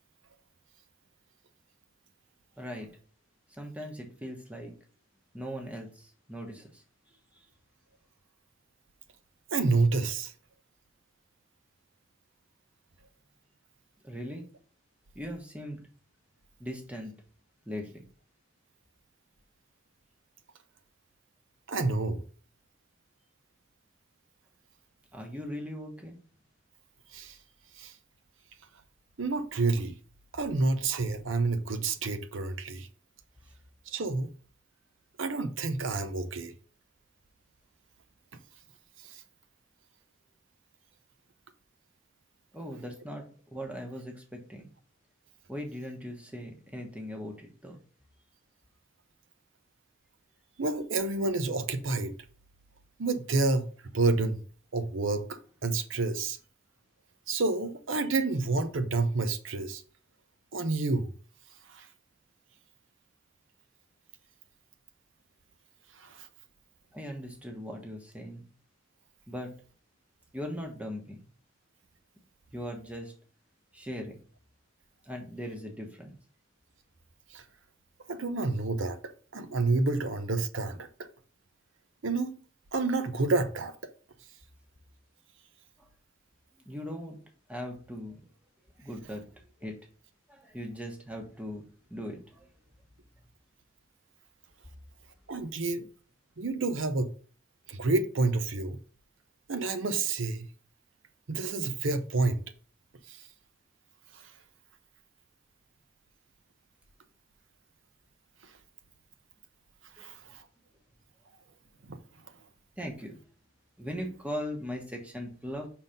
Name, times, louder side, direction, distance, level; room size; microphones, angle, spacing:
voice 1, 2.6-2.9 3.6-4.7 5.3-7.4 14.0-14.4 15.1-15.8 16.6-17.1 17.6-18.0 25.1-26.2 42.5-43.2 43.5-44.7 45.5-47.8 66.9-68.4 69.3-69.5 70.3-71.2 72.5-73.1 73.7-74.2 75.0-76.1 86.6-87.2 87.5-88.3 88.8-89.8 90.3-92.5 110.0-110.4 112.8-113.2 113.8-115.7, equal, 5° right, 1.2 m, -39 dB
voice 2, 9.5-10.3 21.7-22.2 27.1-27.4 27.8-27.9 29.2-29.9 30.3-32.9 33.9-34.3 35.2-36.5 50.6-52.1 53.0-53.7 53.9-54.4 54.7-56.4 57.3-59.8 60.5-61.1 61.7-61.9 66.0-66.3 77.3-77.4 78.1-81.1 82.0-82.3 82.7-83.7 95.3-95.8 96.4-97.1 97.7-98.8 99.5-100.5 101.3-102.4 103.1-103.2 104.1-104.2 110.0-110.2 111.9-112.0, right 3 dB, 80° right, 0.7 m, -29 dB
5.7 x 4.1 x 5.2 m
head